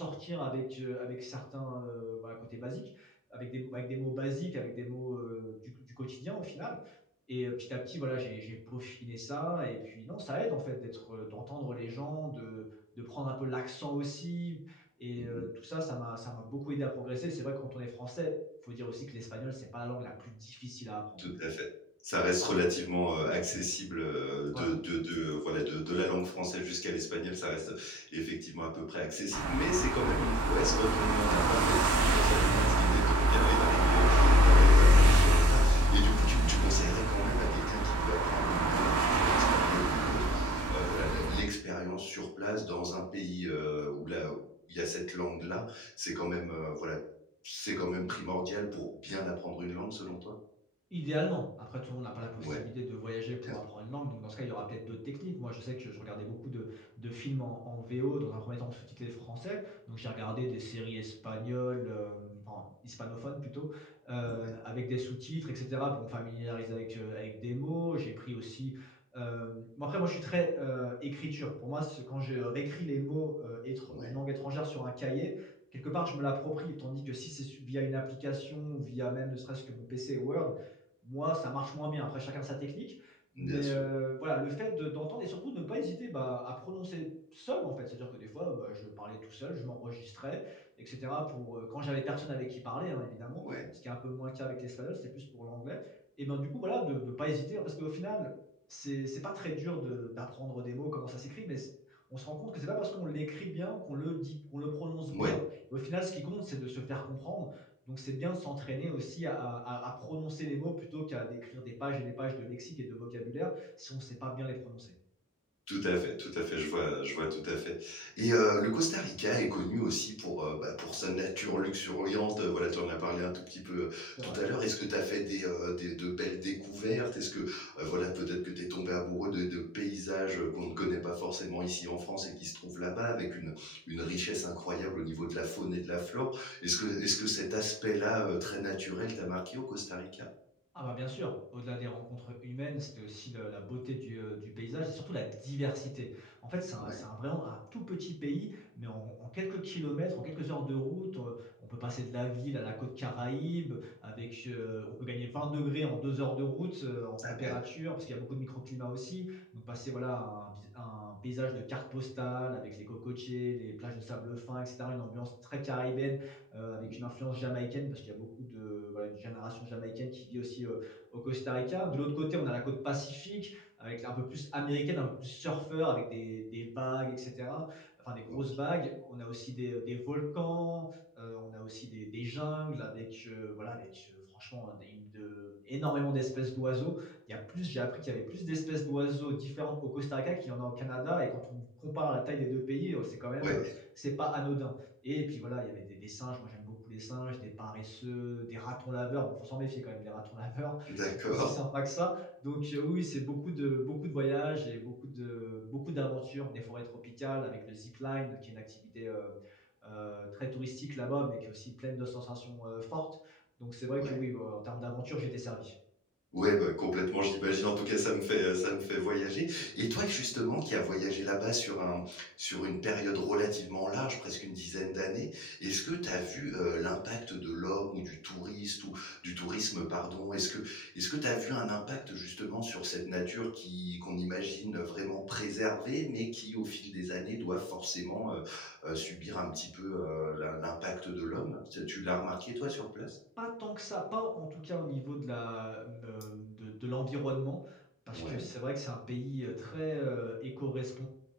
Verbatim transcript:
sortir avec, heu, avec certains, heu, voilà, côtés basiques, avec des avec des mots basiques, avec des mots, heu, du du quotidien au final et heu, petit à petit, voilà, j'ai j'ai peaufiné ça et puis non, ça aide en fait d'être, heu, d'entendre les gens, de de prendre un peu l'accent aussi et Mmh. heu, tout ça, ça m'a ça m'a beaucoup aidé à progresser. C'est vrai que quand on est français, faut dire aussi que l'espagnol, c'est pas la langue la plus difficile à apprendre. Tout à fait. Ça reste relativement, heu, accessible, heu, de Voilà. de de voilà, de de la langue française jusqu'à l'espagnol, ça reste effectivement à peu près accessible, mais c'est quand même une prouesse quand on en a pas fait pour sa l'idée de bien et d'arriver d'arriver à fonctionner. Et du coup, tu tu conseillerais quand même à quelqu'un qui veut apprendre une langue, l'espagnol ou autre, heu, voilà, l'expérience sur place dans un pays, heu, où là où il y a cette langue-là, c'est quand même, heu, voilà, c'est quand même primordial pour bien apprendre une langue selon toi? Idéalement, après tout le monde n'a pas la Ouais, possibilité de voyager bien pour sûr. apprendre une langue, donc dans ce cas, il y aura peut-être d'autres techniques. Moi, je sais que je regardais beaucoup de de films en en V O, dans un premier temps sous-titrés français, donc j'ai regardé des séries espagnoles, hem, enfin hispanophones plutôt, Ouais. heu, avec des sous-titres et cetera pour me familiariser avec, heu, avec des mots. J'ai pris aussi, hem bon après moi je suis très, heu, écriture. Pour moi, ce quand je réécris les mots, heu, étr d'une Ouais. langue étrangère sur un cahier, quelque part je me l'approprie, tandis que si c'est su via une application, via même ne serait-ce que mon P C Word, moi, ça marche moins bien. Après, chacun sa technique, Bien mais sûr. heu, voilà, le fait de d'entendre et surtout ne pas hésiter, bah, à prononcer seul, en fait. C'est-à-dire que des fois, bah, je parlais tout seul, je m'enregistrais et cetera pour, heu, quand j'avais personne avec qui parler, hein, évidemment. Ouais. Ce qui est un peu moins le cas avec l'espagnol, c'est plus pour l'anglais et ben, du coup, voilà, de de pas hésiter, hein, parce qu'au final, c'est c'est pas très dur de d'apprendre des mots, comment ça s'écrit, mais c on se rend compte que c'est pas parce qu'on l'écrit bien qu'on le dit qu'on le prononce Ouais. bien. Au final, ce qui compte, c'est de se faire comprendre donc c'est bien de s'entraîner aussi à à à prononcer les mots plutôt qu'à d'écrire des pages et des pages de lexique et de vocabulaire si on ne sait pas bien les prononcer. Tout à fait, tout à fait, je vois je vois tout à fait et heu, le Costa Rica est connu aussi pour, heu, bah, pour sa nature luxuriante, heu, voilà, tu en as parlé un tout petit peu, heu, C'est tout vrai. à l'heure. Est-ce que tu as fait des, heu, des de belles découvertes? Est-ce que, heu, voilà, peut-être que tu es tombé amoureux de de paysages, heu, qu'on ne connaît pas forcément ici en France et qui se trouvent là-bas avec une une richesse incroyable au niveau de la faune et de la flore? Est-ce que est-ce que cet aspect-là, heu, très naturel t'a marqué au Costa Rica? Ah bah, bien sûr, au-delà des rencontres humaines, c'était aussi le la beauté du, heu, du paysage et surtout la diversité. En fait, c'est un Ouais, c'est un vraiment un tout petit pays, mais en en quelques kilomètres, en quelques heures de route, heu, on peut passer de la ville à la côte Caraïbe avec, heu, on peut gagner vingt degrés en deux heures de route, heu, en ah ouais, température, parce qu'il y a beaucoup de microclimats aussi. Donc passer voilà un vis un paysage de carte postale avec les cocotiers, les plages de sable fin et cetera, une ambiance très caribéenne, heu, avec une influence jamaïcaine parce qu'il y a beaucoup de voilà, une génération jamaïcaine qui vit aussi, heu, au Costa Rica. De l'autre côté, on a la côte Pacifique avec un peu plus américaine, un peu plus surfeur avec des des vagues et cetera, enfin des grosses OK. vagues. On a aussi des, des volcans, heu, on a aussi des des jungles avec, heu, voilà, avec, heu, franchement des une de énormément d'espèces d'oiseaux. Il y a plus j'ai appris qu'il y avait plus d'espèces d'oiseaux différentes au Costa Rica qu'il y en a au Canada et quand on compare la taille des deux pays, heu, c'est quand même, Ouais, heu, c'est pas anodin. Et puis voilà, il y avait des des singes, moi j'aime beaucoup les singes, des paresseux, des ratons laveurs. Bon, faut s'en méfier quand même des ratons laveurs, ils sont pas aussi d'accord. sympas que ça. Donc heu, oui, oui, c'est beaucoup de beaucoup de voyages et beaucoup de beaucoup d'aventures, des forêts tropicales avec le zipline qui est une activité, heu heu, très touristique là-bas, mais qui est aussi pleine de sensations, heu, fortes. Donc c'est vrai que Ouais. oui, heu, en termes d'aventure, j'étais servi. Ouais, bah, complètement, j'imagine. En tout cas, ça me fait, ça me fait voyager et toi, justement, qui as voyagé là-bas sur un sur une période relativement large, presque une dizaine d'années, est-ce que tu as vu, heu, l'impact de l'homme ou du touriste ou du tourisme, pardon? Est-ce que est-ce que tu as vu un impact, justement, sur cette nature qui qu'on imagine vraiment préservée, mais qui, au fil des années, doit forcément, heu heu, subir un petit peu, heu, l'im l'impact de l'homme? Tu tu l'as remarqué, toi, sur place? Pas tant que ça, pas en tout cas au niveau de la, hem, de de l'environnement, parce que Ouais, c'est vrai que c'est un pays, heu, très, heu, éco-responsable.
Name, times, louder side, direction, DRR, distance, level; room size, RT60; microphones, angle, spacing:
voice 1, 0.0-7.0 7.3-12.6 13.0-18.3 18.6-21.2 24.5-24.7 50.9-75.5 75.8-80.7 81.0-98.3 98.7-105.4 105.7-114.9 124.2-124.4 140.7-180.9 181.2-193.6 194.0-201.0 201.3-215.7 243.4-251.1, equal, ahead, -6 dB, 0.7 m, -38 dB
voice 2, 21.2-21.7 22.0-47.0 47.4-50.3 52.4-52.6 53.4-53.6 60.2-60.3 64.2-64.5 73.9-74.2 83.4-83.7 93.4-93.7 105.1-105.3 115.7-140.1 146.8-147.0 157.2-157.5 166.8-167.1 178.3-178.4 193.4-193.7 200.9-201.5 214.0-214.1 216.3-243.2 248.1-248.4, equal, 60° left, -2 dB, 0.9 m, -35 dB
sound 1, 29.3-41.4, equal, 85° right, 0.4 m, -25 dB
2.8 x 2.0 x 2.8 m, 0.65 s
head